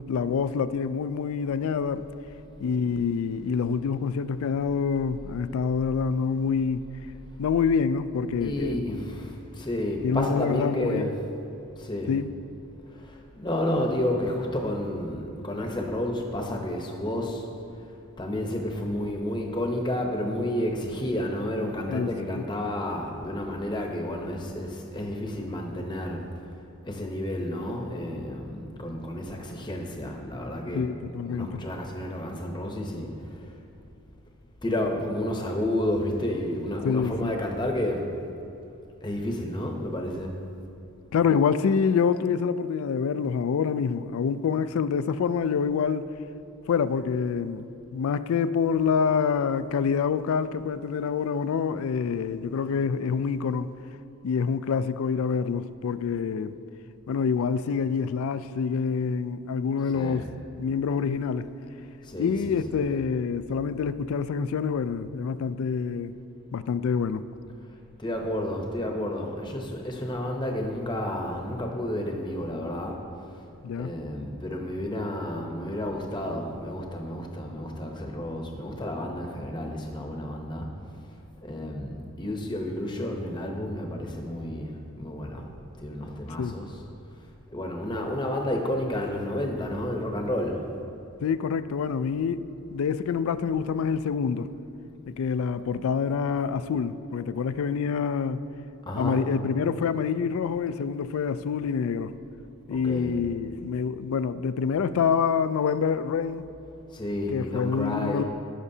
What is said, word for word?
La voz la tiene muy, muy dañada y, y los últimos conciertos que ha dado han estado de verdad no muy, no muy bien, ¿no? Porque y, sí, y pasa también que... Muy, sí. ¿sí? No, no, digo que justo con, con Axl Rose pasa que su voz también siempre fue muy, muy icónica, pero muy exigida, ¿no? Era un cantante que cantaba de una manera que, bueno, es, es, es difícil mantener ese nivel, ¿no? Eh, con, con esa exigencia. La verdad que sí, uno escucha las canciones de Guns N' Roses y tira como unos agudos, ¿viste? Y una, sí, una sí. forma de cantar que es difícil, ¿no? Me parece. Claro, igual si yo tuviese la oportunidad de verlos ahora mismo, aún con Axl de esa forma, yo igual fuera, porque más que por la calidad vocal que puede tener ahora o no, eh, yo creo que es, es un ícono y es un clásico ir a verlos, porque, bueno, igual sigue allí Slash, siguen algunos de los miembros originales. Sí, y sí, este, sí. solamente el escuchar esas canciones, bueno, es bastante, bastante bueno. Estoy de acuerdo, estoy de acuerdo. Yo es, es una banda que nunca, nunca pude ver en vivo, la verdad. ¿Ya? Eh, pero me hubiera, me hubiera gustado. Me gusta, me gusta, me gusta Axl Rose, me gusta la banda en general, es una buena banda. Eh, Use Your Illusion, el álbum, me parece muy, muy bueno. Tiene unos temazos. Sí. Y bueno, una, una banda icónica de los noventa, ¿no? El rock and roll. Sí, correcto. Bueno, a mí, de ese que nombraste, me gusta más el segundo. Que la portada era azul, porque te acuerdas que venía el primero fue amarillo y rojo y el segundo fue azul y negro. Okay. Y me, bueno, de primero estaba November Rain, sí, que fue el número,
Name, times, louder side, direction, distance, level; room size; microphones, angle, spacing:
voice 1, 0.0-2.1 2.6-6.8 7.4-8.8 10.0-11.1 12.1-12.4 21.9-22.1 22.3-22.4 30.7-31.6 36.8-37.3 41.1-46.1 46.7-47.7 47.9-53.7 54.2-56.5 57.1-60.3 60.6-61.5 62.2-66.1 66.5-67.3 73.6-73.9 86.4-86.6 91.2-92.4 92.7-94.5 95.1-98.4 99.0-102.1 102.7-106.5 107.3-108.2, left 6 dB, 70° left, 0.3 m, -26 dB
voice 2, 8.4-11.3 11.8-12.2 12.8-26.6 26.8-31.0 31.2-33.6 34.6-38.4 39.0-40.4 59.9-60.3 62.0-62.9 67.7-73.0 73.8-80.8 81.4-85.5 85.8-86.9 87.5-90.7 98.9-99.2 102.7-103.2 106.9-108.2, left 1 dB, 20° left, 0.7 m, -31 dB
15.0 x 6.0 x 2.7 m
head